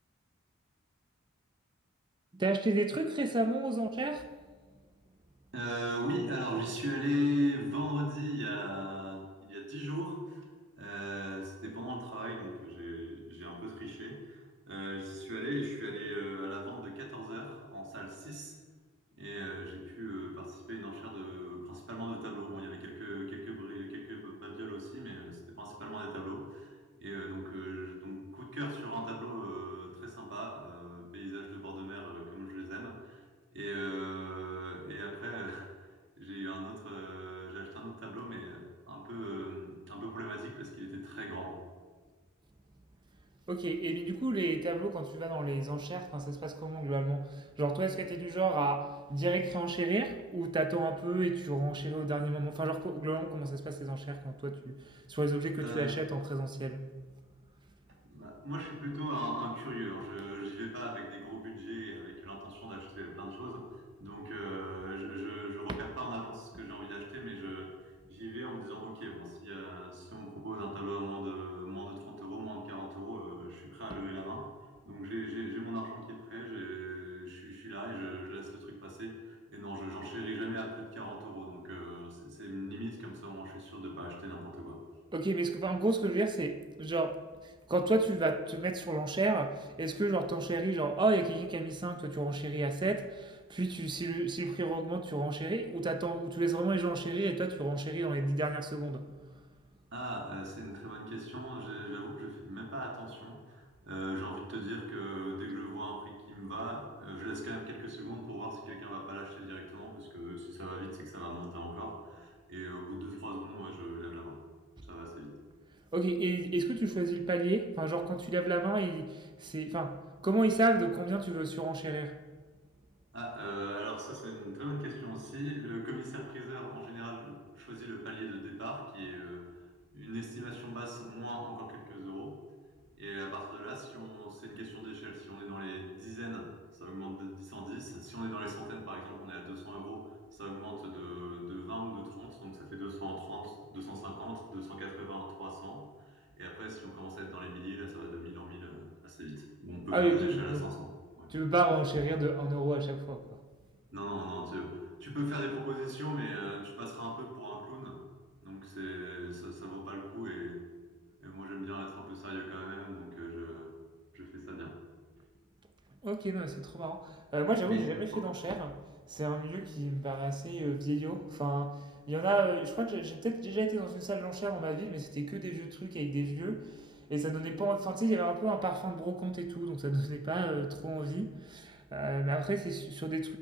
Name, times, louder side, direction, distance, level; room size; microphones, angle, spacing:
voice 1, 2.3-4.3 43.5-56.8 65.7-65.8 85.1-99.1 114.8-114.9 115.9-122.2 149.9-150.7 151.3-153.4 166.0-168.8 169.1-183.4, right 2 dB, 20° right, 0.6 m, -32 dB
voice 2, 5.5-10.4 10.8-18.5 19.2-33.2 33.5-35.7 36.2-41.5 55.6-55.9 58.0-63.6 64.0-67.7 68.1-74.4 74.8-84.8 99.9-114.4 114.9-115.3 123.1-129.4 129.9-132.3 132.9-136.5 136.8-150.9 151.2-151.3 153.9-158.0 158.4-160.6 161.2-163.7 164.1-164.7 167.6-167.8, right 1 dB, 60° right, 2.1 m, -40 dB
10.5 x 6.2 x 5.7 m
head